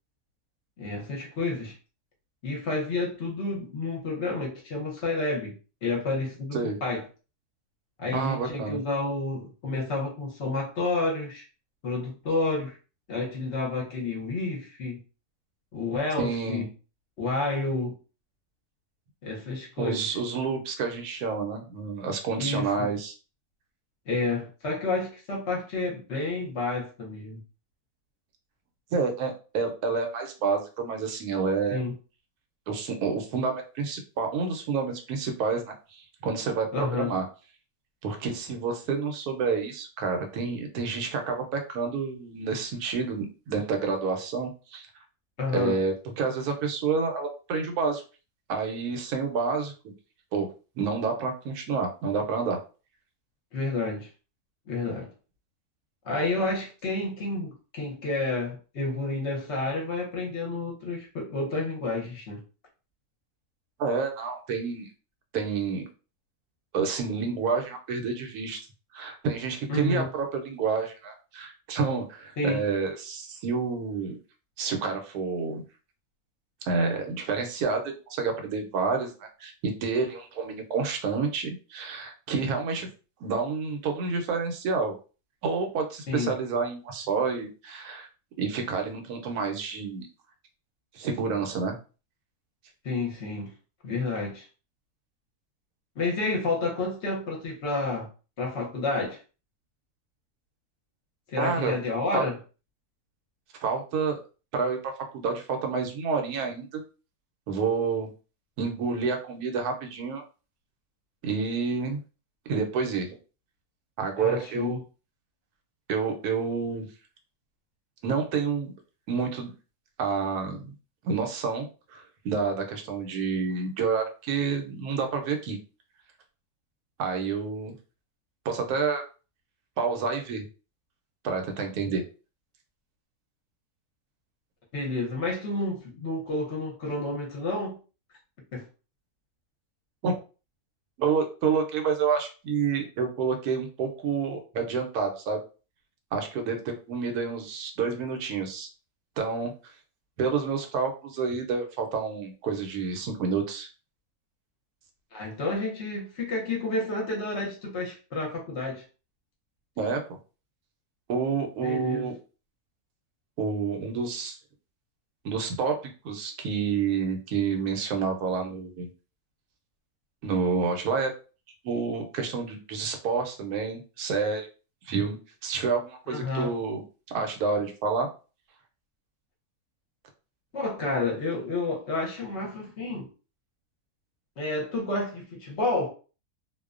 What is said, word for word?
essas coisas. E fazia tudo num programa que chama Scilab. Ele é parecido com o Sei. Python. Aí a Ah, gente tinha que bacana. usar o. Começava com somatórios, produtórios, aí utilizava aquele o if, o Sim. else, o while, essas Os, coisas. os loops que a gente chama, né? As Isso. condicionais. É. Só que eu acho que essa parte é bem básica mesmo. É, é, é- ela é mais básica, mas assim, ela é Sim. o, fu- o fundamento principal, um dos fundamentos principais, né? Quando você vai Aham. programar. Porque se você não souber isso, cara, tem, tem gente que acaba pecando nesse sentido, dentro da graduação, Aham. é porque às vezes a pessoa ela, ela aprende o básico. Aí, sem o básico, pô, não dá pra continuar, não dá pra andar. Verdade. Verdade. Aí eu acho que quem, quem, quem quer evoluir nessa área vai aprendendo outros, outras linguagens, né? É, não, tem, tem, assim, linguagem a perder de vista. Tem gente que cria a Uhum. própria linguagem, né? Então, Sim. é, se o, se o cara for é, diferenciado, ele consegue aprender várias, né? E ter ali, um domínio constante que realmente dá um, todo um diferencial. Ou pode se Sim. especializar em uma só e, e ficar ali num ponto mais de segurança, né? Sim, sim. Verdade. Mas e aí, falta quanto tempo para tu ir para para faculdade? Será que já Cara, deu a tá, hora? falta, para eu ir para a faculdade, falta mais uma horinha ainda. Vou engolir a comida rapidinho e, e depois ir. Ah, Agora eu, show. eu, eu não tenho muito a noção da, da questão de, de horário, porque não dá para ver aqui. Aí eu posso até pausar e ver para tentar entender. Beleza. Mas tu não, não colocou no cronômetro, não? Eu coloquei, mas eu acho que eu coloquei um pouco adiantado, sabe? Acho que eu devo ter comido aí uns dois minutinhos. Então, pelos meus cálculos aí, deve faltar um coisa de cinco minutos. Ah, então a gente fica aqui conversando até da hora de tu para para faculdade. É, pô. O, Beleza. o, o, um dos, um dos tópicos que, que mencionava lá no, no Outlier, o questão do- dos esportes também, série, filme. Se tiver alguma coisa que Aham. tu acha da hora de falar, Pô, cara, eu, eu, eu acho massa assim. É, tu gosta de futebol?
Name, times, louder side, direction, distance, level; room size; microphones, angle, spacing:
voice 1, 0.8-1.7 2.4-5.5 5.8-7.0 8.0-11.4 11.8-12.8 13.1-15.0 15.7-16.7 17.2-18.0 19.2-20.1 22.4-22.9 24.1-27.4 31.7-31.9 36.7-37.2 45.4-45.8 53.5-54.1 54.7-55.1 56.0-62.4 69.7-70.1 72.4-72.6 86.1-86.4 92.8-93.5 93.8-94.5 96.0-98.1 98.4-99.2 101.3-102.4 114.2-114.8 134.7-137.8 138.5-138.6 155.1-158.8 161.6-162.1 176.1-176.5 180.5-183.1 184.4-185.9, left 3 dB, 55° left, 0.9 m, -30 dB
voice 2, 8.1-8.8 16.2-16.6 19.8-23.1 28.9-31.8 32.7-37.2 38.0-44.9 45.5-48.0 48.5-49.7 50.3-50.5 50.8-52.6 63.8-64.9 65.3-65.8 66.7-68.6 68.9-70.0 70.3-74.2 74.6-75.6 76.7-77.8 78.1-82.9 83.2-85.0 85.4-88.1 88.4-90.1 90.9-91.8 101.4-101.7 102.1-102.2 103.6-104.2 104.5-104.8 105.1-106.8 107.5-108.1 108.6-110.2 111.2-112.0 112.5-113.1 114.0-114.8 115.9-116.9 118.0-118.7 119.1-119.5 120.0-120.7 121.0-125.6 127.0-127.8 128.4-129.0 129.8-130.4 131.2-132.0 140.0-140.2 141.0-145.4 146.1-148.7 149.2-149.5 150.2-153.7 159.8-160.0 161.1-162.2 163.4-164.4 165.2-165.7 166.0-168.9 170.2-171.1 171.6-174.5 174.9-176.8 177.1-178.1, right 5 dB, 85° right, 1.1 m, -29 dB
2.6 x 2.1 x 2.4 m
omnidirectional pair, 1.6 m